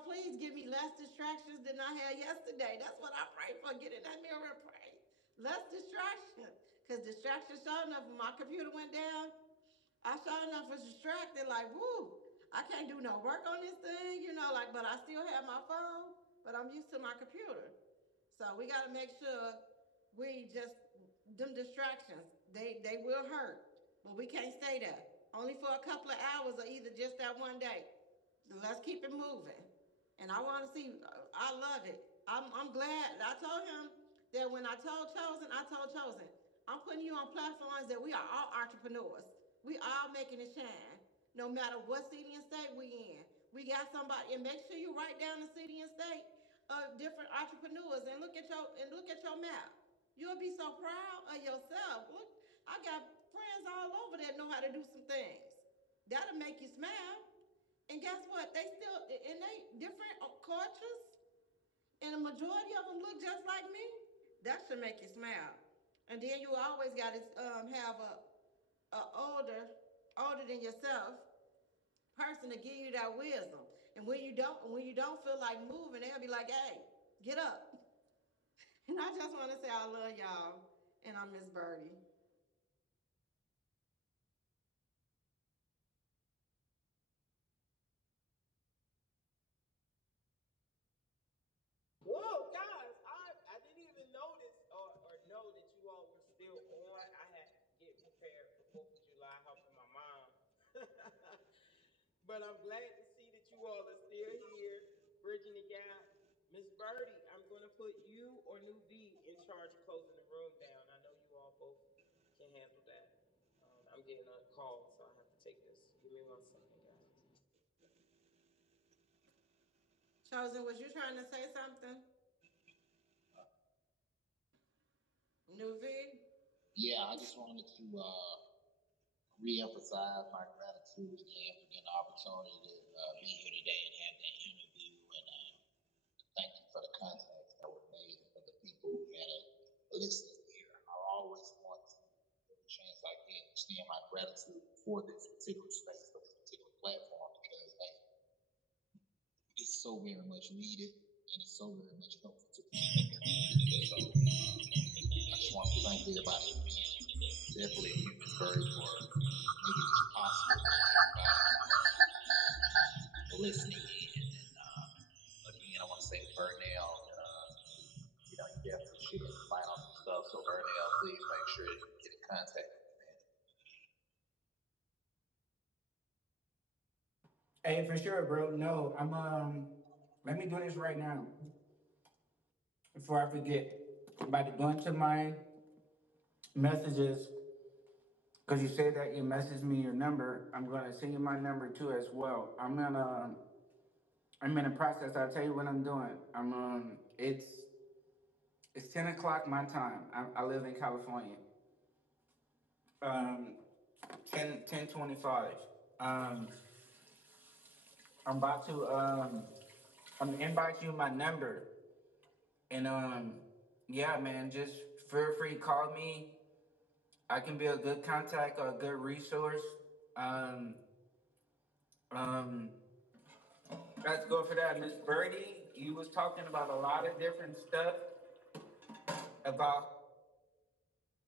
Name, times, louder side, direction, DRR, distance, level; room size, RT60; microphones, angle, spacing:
voice 1, 0.0-5.0 5.4-6.5 6.9-9.3 10.0-12.1 12.5-16.1 16.4-17.7 18.4-19.6 20.1-23.6 24.0-25.0 25.3-27.8 28.5-29.7 30.2-32.0 32.3-33.9 34.3-36.3 36.7-39.2 39.6-41.0 41.3-43.3 43.5-46.2 46.7-49.7 50.2-52.3 52.7-53.1 53.3-55.4 56.1-57.2 57.9-61.0 62.0-64.0 64.4-65.6 66.1-68.2 68.9-69.7 70.2-71.2 72.2-73.7 74.0-76.8 77.2-77.6 78.6-80.6 81.0-82.0 120.3-122.0 125.5-126.2, right 3 dB, 65° right, 6 dB, 1.0 m, -43 dB
voice 2, 92.0-97.5 97.8-98.5 98.7-100.3 100.6-101.9 102.2-104.8 105.2-106.1 106.5-111.7 112.4-113.1 113.6-117.4, left 2 dB, 25° left, 5 dB, 1.0 m, -52 dB
voice 3, 126.8-128.4 129.4-135.6 136.4-138.2 138.6-139.4 139.9-142.0 142.7-146.1 146.5-148.0 149.6-150.9 151.3-152.8 153.8-154.6 155.3-157.0 157.5-159.0 159.6-161.9 163.3-164.9 165.6-167.5 168.3-169.8 170.1-172.7 173.0-173.1 173.7-173.9, right 4 dB, 35° right, 6 dB, 0.7 m, -45 dB
sound 1, 152.7-164.4 164.8-165.0 165.4-167.0 167.3-168.0 168.5-168.8 169.1-169.4 169.7-169.8 170.1-170.2 170.5-171.8, right 6 dB, 80° right, 0.5 m, -35 dB
voice 4, 177.6-179.7 180.2-181.5 182.9-183.7 184.2-185.4 186.5-187.3 188.5-193.4 194.4-197.6 198.7-201.4 203.0-203.6 204.0-205.6 206.0-211.6 212.7-213.4 213.9-216.3 217.3-219.7 220.2-220.8 222.1-222.7 223.3-228.1 228.5-229.9, right 2 dB, 10° right, 3 dB, 1.0 m, -38 dB
26.5 x 12.0 x 2.5 m, 1.3 s
head